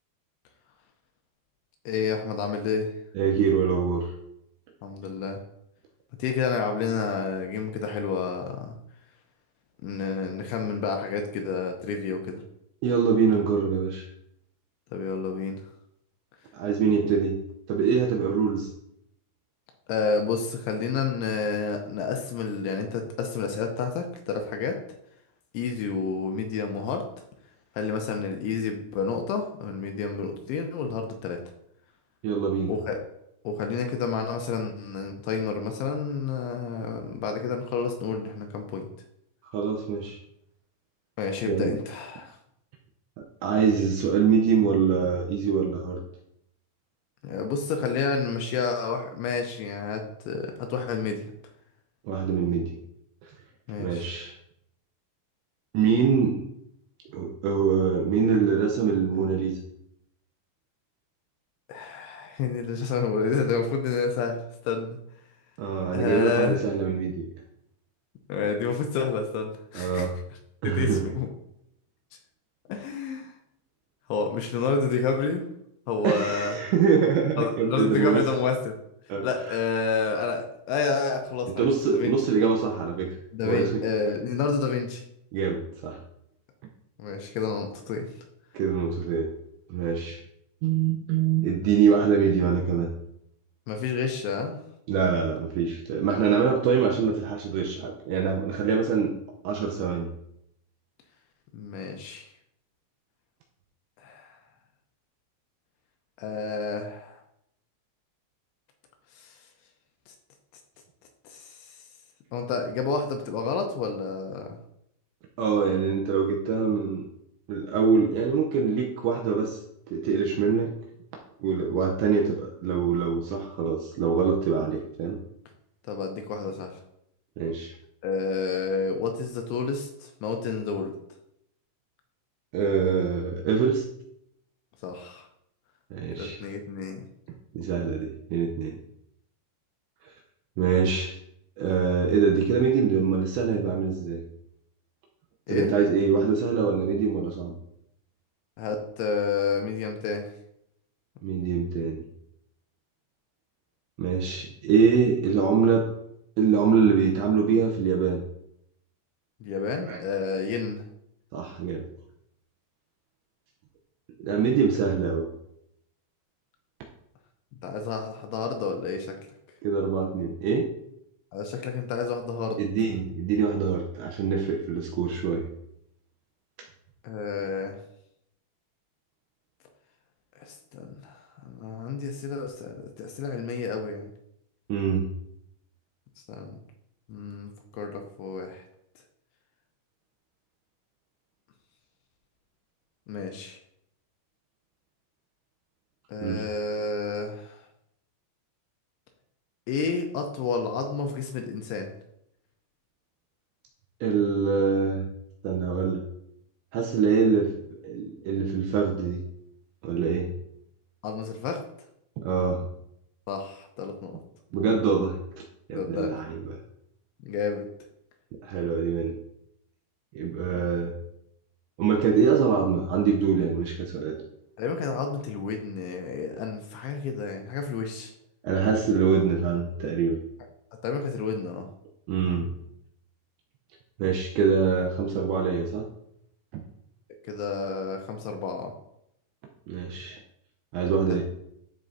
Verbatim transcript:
ايه يا احمد عامل ايه؟ ايه كيرو، ايه الاخبار؟ الحمد لله. ما تيجي كده نلعب لنا جيم كده حلوة. ن- نخمن بقى حاجات كده تريفيا وكده. يلا بينا نجرب يا باشا. طب يلا بينا. عايز مين يبتدي؟ طب ايه هتبقى الرولز؟ آه بص خلينا ن- نقسم ال... يعني انت تقسم الأسئلة بتاعتك لثلاث حاجات: ايزي وميديوم وهارد. خلي مثلا الايزي بنقطة، الميديوم بنقطتين، والهارد بتلاتة. يلا بينا. وخ... وخلينا كده معانا مثلا تايمر مثلا، آه، بعد كده نخلص نقول احنا كام بوينت. خلاص ماشي. ماشي ابدأ يلا. انت. عايز سؤال ميديم ولا ايزي ولا هارد؟ بص خلينا نمشيها واحد ماشي، يعني هات هات واحد ميديا. واحدة من ميديم. ماشي. ماشي. مين هو مين اللي رسم الموناليزا؟ يعني اللي شخص ده ده المفروض ان هي سهلة، استنى. اه، انا جايب لك واحدة آه سهلة من ميديم. دي المفروض سهلة، استنى. اه. نسيت اسمه. هو مش ليوناردو دي كابريو. هو هو قلت ليوناردو دي كابريو ده الممثل. ممثل. آه. لا آه انا ايوه آه خلاص انت نص عرفت، نص دافينشي. الإجابة صح على فكرة. هو دافين اسمه آه ليوناردو دافينشي. جامد صح. ماشي كده نقطتين. كده نقطتين. ماشي. اديني واحدة ميديم انا كمان. مفيش غش ها. لا لا لا، مفيش. ما احنا نعملها بتايم عشان ما تلحقش تغش حاجة، يعني نخليها مثلا عشر ثواني. ماشي. آه هو انت إجابة واحدة بتبقى غلط ولا؟ اه، يعني انت لو جبتها من من الأول يعني ممكن ليك واحدة بس ت- تقلش منك. وال- والتانية تبقى لو لو صح خلاص، لو غلط تبقى عليك، فاهم؟ طب اديك واحدة سهلة. ماشي. uh, what is the tallest mountain in the world؟ آه... ايفرست. صح. كده ماشي. اتنين اتنين. دي سهلة، دي اتنين اتنين. ماشي. آه... ايه ده؟ دي كده ميديم، دي امال السهل هيبقى عامل ازاي؟ طب انت ايه عايز ايه؟ واحدة سهلة ولا ميديم ولا صعب؟ هات uh, medium تاني. ميديم تاني. ماشي. ايه العملة العملة اللي بيتعاملوا بيها في اليابان؟ اليابان uh, ين. صح جامد. لا، ميديم سهلة أوي. انت عايز واحدة هارد ولا ايه شكلك؟ كده أربعة اتنين. ايه؟ على شكلك انت عايز واحدة هارد. اديني اديني واحدة هارد عشان نفرق في السكور شوية. uh, استنى. انا عندي اسئلة بس اسئلة علمية قوي يعني. امم استنى. مم، افكر لك في واحد. ماشي. uh, ايه اطول عظمة في جسم الانسان؟ ال استنى هقول لك. حاسس اللي هي اللي في اللي في الفخذ دي، ولا ايه؟ عظمة الفخذ. اه. صح، ثلاث نقط. بجد والله. يا ابن صدقني. اللعيبة. جامد. حلوة دي مني. يبقى امال كانت ايه اصغر عظمة؟ عندي فضول يعني، مش كسؤال. تقريبا كانت عظمة الودن، آه، أنف حاجة كده يعني، حاجة في الوش. انا حاسس الودن فعلا تقريبا. تقريبا كانت الودن اه. امم ماشي. كده خمسة أربعة ليا، صح؟ كده خمسة أربعة. ماشي. عايز واحدة طب ايه؟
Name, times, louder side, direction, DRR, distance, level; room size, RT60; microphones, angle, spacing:
voice 1, 1.9-2.9 4.8-5.4 6.2-8.8 9.8-12.4 14.9-15.6 19.9-24.8 25.5-27.0 27.7-31.4 32.7-33.0 33.4-38.9 41.2-42.4 47.2-51.3 53.7-54.1 61.7-65.0 65.9-66.6 68.3-70.1 70.6-71.3 72.7-73.4 74.1-75.4 75.9-76.6 77.4-78.8 79.2-82.2 83.3-85.0 87.0-88.1 93.7-94.6 101.5-102.3 104.0-104.4 106.2-107.2 109.2-109.4 110.1-110.2 111.2-111.8 112.3-114.6 125.9-126.8 128.0-130.9 134.8-135.3 136.1-137.1 145.5-145.7 148.6-150.3 159.4-160.8 167.6-169.2 171.3-172.6 177.0-177.8 180.4-184.1 186.3-186.6 187.1-188.7 193.1-193.6 196.1-197.6 199.7-202.0 211.0-211.6 213.3-214.2 215.7-216.2 217.2-217.7 224.6-228.1 230.8-231.7 237.2-238.7, left 5 dB, 80° left, 4 dB, 2.9 m, -30 dB
voice 2, 3.2-4.1 12.8-14.1 16.5-17.3 17.7-18.7 32.2-32.7 39.4-40.2 41.5-41.8 43.4-46.0 52.0-52.8 53.2-53.3 53.8-54.4 55.7-56.4 57.1-59.6 65.6-67.3 69.7-70.1 70.6-71.0 76.0-78.2 79.1-79.3 81.5-83.2 83.4-83.8 85.3-86.0 88.5-89.3 89.7-90.2 90.6-92.9 94.9-99.1 99.4-100.1 115.4-117.1 117.5-119.6 119.9-120.7 121.4-125.2 127.4-127.7 132.5-133.8 135.9-136.4 137.5-138.8 140.6-141.2 141.6-144.2 145.5-147.5 151.2-152.0 154.0-155.8 156.4-158.2 159.7-160.0 161.3-161.9 164.2-165.2 169.6-170.7 172.6-175.5 184.7-185.1 196.2-196.4 204.0-205.0 205.4-206.1 206.7-209.2 209.8-210.3 212.2-212.7 214.5-215.2 215.7-216.6 218.4-219.1 220.2-220.9 221.8-224.2 228.4-230.2 232.1-232.5 234.0-235.8 236.5-236.6 239.7-240.2 240.7-241.2, right 6 dB, 80° right, 1 dB, 2.7 m, -24 dB
12.5 x 5.4 x 2.7 m, 0.76 s
omnidirectional pair, 5.8 m